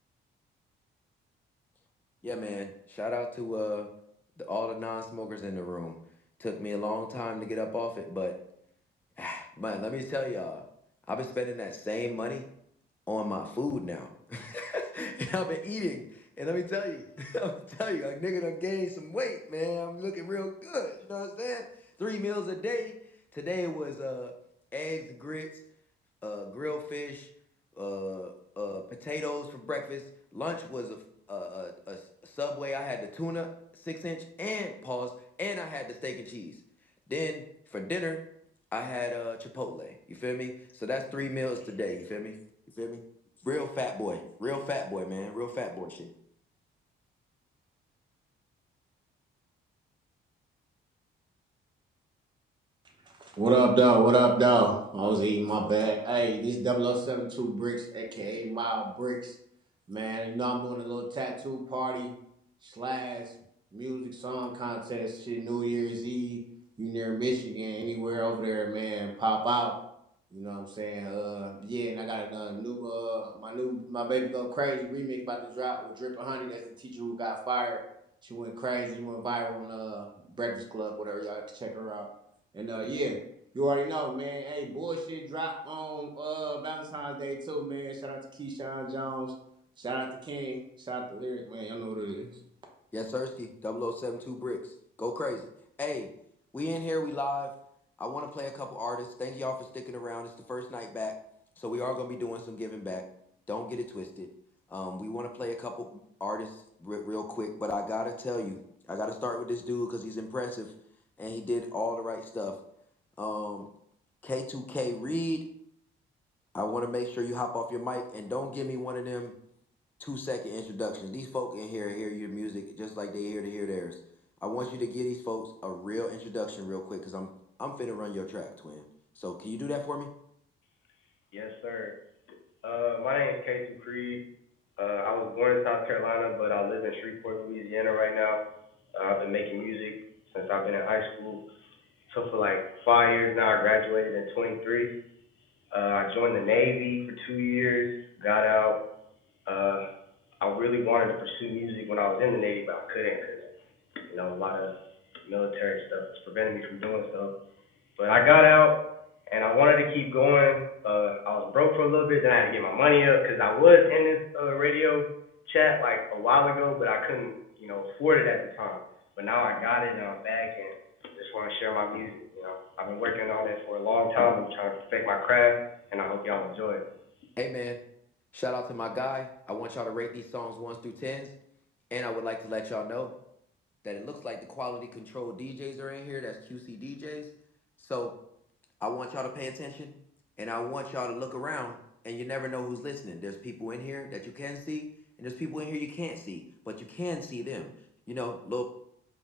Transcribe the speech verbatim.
Yeah, man. Shout out to uh the, all the non-smokers in the room. Took me a long time to get up off it, but man, let me tell y'all, I've been spending that same money on my food now. And I've been eating. And let me tell you, I'm tell you, like nigga done gained some weight, man. I'm looking real good. You know what I'm saying? Three meals a day. Today was uh eggs, grits, uh grilled fish, uh uh potatoes for breakfast. Lunch was a a, a, a Subway. I had the tuna six inch and pause, and I had the steak and cheese. Then for dinner, I had uh Chipotle. You feel me? So that's three meals today. You feel me? You feel me? Real fat boy. Real fat boy, man. Real fat boy shit. What up, dog? What up, dog? I was eating my bad. Hey, this double oh seven two Bricks, aka Mild Bricks. Man, you know I'm doing a little tattoo party slash music song contest shit, New Year's Eve. You near Michigan, anywhere over there, man, pop out. You know what I'm saying? Uh, yeah, and I got a uh, new, uh, my new, my Baby Go Crazy remix about to drop with Drip one hundred. That's the teacher who got fired. She went crazy, went viral on uh, Breakfast Club, whatever. Y'all can check her out. And uh, yeah, you already know, man. Hey, bullshit drop on uh Valentine's Day too, man. Shout out to Keyshawn Jones. Shout out to King. Shout out to Lyric, man. Y'all know what it is. Yes, Sirski. double oh seven two Bricks. Go crazy. Hey, we in here, we live. I want to play a couple artists. Thank y'all for sticking around. It's the first night back, so we are going to be doing some giving back. Don't get it twisted. Um, we want to play a couple artists re- real quick, but I got to tell you, I got to start with this dude because he's impressive, and he did all the right stuff. Um, K two K Reed, I want to make sure you hop off your mic and don't give me one of them two-second introductions. These folk in here hear your music just like they hear to hear theirs. I want you to give these folks a real introduction real quick because I'm I'm finna run your track, twin. So can you do that for me? Yes, sir. Uh, my name is K two Creed. Uh, I was born in South Carolina, but I live in Shreveport, Louisiana right now. Uh, I've been making music since I've been in high school. So for like five years now, I graduated in twenty-three. Uh, I joined the Navy for two years, got out. Uh, I really wanted to pursue music when I was in the Navy, but I couldn't because, you know, a lot of military stuff was preventing me from doing so. But I got out, and I wanted to keep going. Uh, I was broke for a little bit, then I had to get my money up because I was in this uh, radio chat like a while ago, but I couldn't, you know, afford it at the time. But now I got it, and I'm back, and just want to share my music. You know, I've been working on it for a long time. I'm trying to perfect my craft, and I hope y'all enjoy it. Hey, man. Shout out to my guy. I want y'all to rate these songs ones through tens. And I would like to let y'all know that it looks like the quality control D Js are in here. That's Q C D Js. So I want y'all to pay attention. And I want y'all to look around. And you never know who's listening. There's people in here that you can see. And there's people in here you can't see. But you can see them. You know, little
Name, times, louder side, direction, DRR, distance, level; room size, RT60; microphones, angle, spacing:
voice 1, 2.2-3.9 4.4-6.0 6.4-8.4 9.2-10.6 11.1-12.5 13.1-22.9 23.3-24.3 24.7-25.5 26.2-27.3 27.8-31.0 31.3-35.1 35.4-36.6 37.1-38.2 38.7-42.4 42.7-43.0 43.4-46.1 92.9-95.5 95.8-96.1 96.5-97.5 98.0-101.2 101.6-103.1 103.5-104.3 104.7-108.6 108.9-110.7 111.2-112.6 113.2-113.7 114.2-115.4 116.5-119.3 120.0-124.0 124.4-127.3 127.6-128.9 129.2-130.1 177.4-177.8 178.3-181.3 181.9-183.1 183.8-187.3 187.8-188.1 188.8-189.9 190.4-191.8 192.0-194.9 195.2-197.7 198.1-198.6, left 2 dB, 10° left, 4 dB, 0.4 m, -35 dB
voice 2, 53.2-59.4 59.9-62.1 62.6-63.2 63.7-66.4 66.8-69.7 70.3-77.8 78.3-80.1 80.4-82.1 82.5-83.2 83.5-89.3 89.8-92.3, right 2 dB, 25° right, 2 dB, 0.7 m, -31 dB
voice 3, 131.3-131.9 132.6-134.2 134.8-138.4 138.9-139.9 140.3-141.4 142.1-144.9 145.7-147.9 148.2-148.8 149.5-149.9 150.4-153.4 154.1-154.8 155.3-157.3 158.0-158.7 159.3-165.0 165.5-167.3 167.6-168.8 169.2-170.7 171.2-175.5 175.9-176.8, left 6 dB, 70° left, 4 dB, 0.7 m, -25 dB
3.8 x 2.4 x 3.7 m, 0.72 s
cardioid pair, 90°, 20 cm